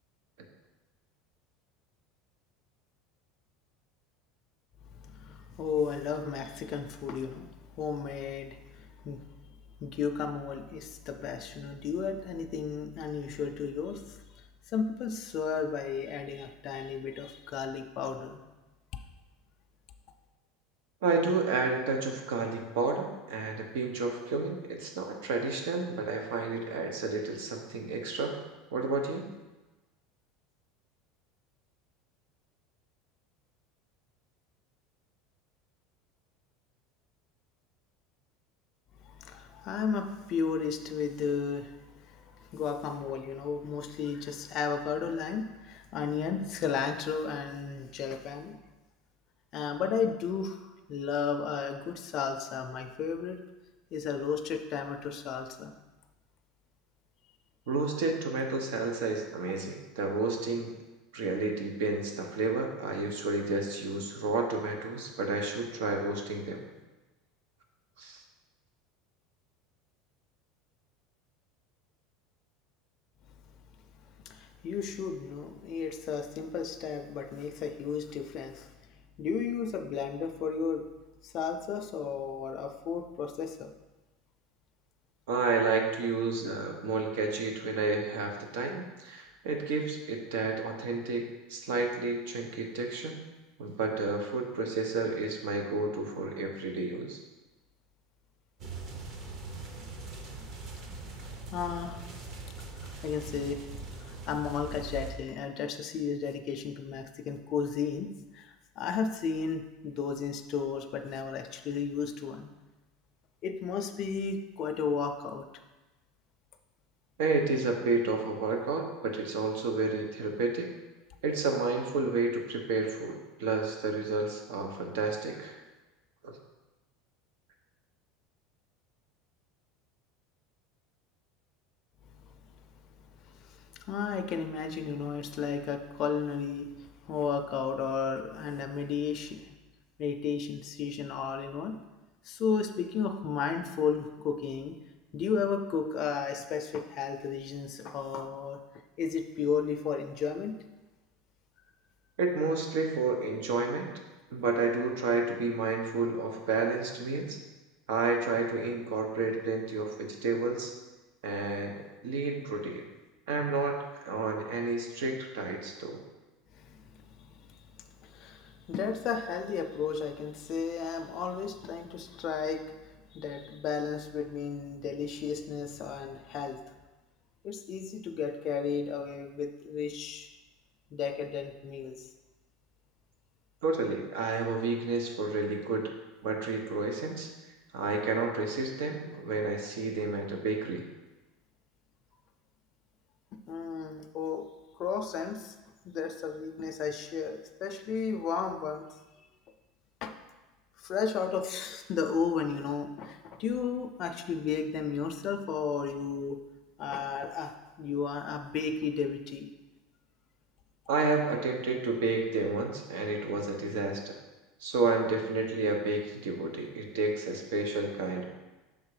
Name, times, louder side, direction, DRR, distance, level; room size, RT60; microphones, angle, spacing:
voice 1, 5.0-9.2 9.8-14.2 14.7-18.4 39.1-48.6 49.5-50.6 50.9-53.4 53.9-55.7 74.3-78.7 79.2-80.9 81.2-83.7 101.5-102.0 102.8-103.6 104.0-108.1 108.3-112.5 113.4-115.5 133.3-139.6 140.0-141.8 142.2-144.8 145.1-148.6 149.0-150.5 166.6-167.6 168.0-176.6 177.4-180.3 180.9-182.1 193.5-194.5 194.8-195.5 195.8-198.9 200.0-200.1 200.8-206.4 206.8-209.5, left 6 dB, 35° left, 5 dB, 0.4 m, -34 dB
voice 2, 21.0-28.4 28.7-29.2 57.7-60.7 61.1-66.6 68.0-68.2 85.3-93.2 93.6-97.2 117.2-120.7 121.2-125.6 126.2-126.4 152.2-153.9 154.3-157.4 157.9-160.7 161.2-161.7 162.0-162.8 163.3-166.0 183.6-185.9 186.2-187.3 187.7-190.8 210.9-214.2 214.6-218.2, right 3 dB, 85° right, 4 dB, 1.0 m, -31 dB
sound 1, 98.6-105.1, right 3 dB, 35° right, 0.7 m, -42 dB
6.4 x 3.6 x 4.8 m, 1.1 s
cardioid pair, 170°, 0 cm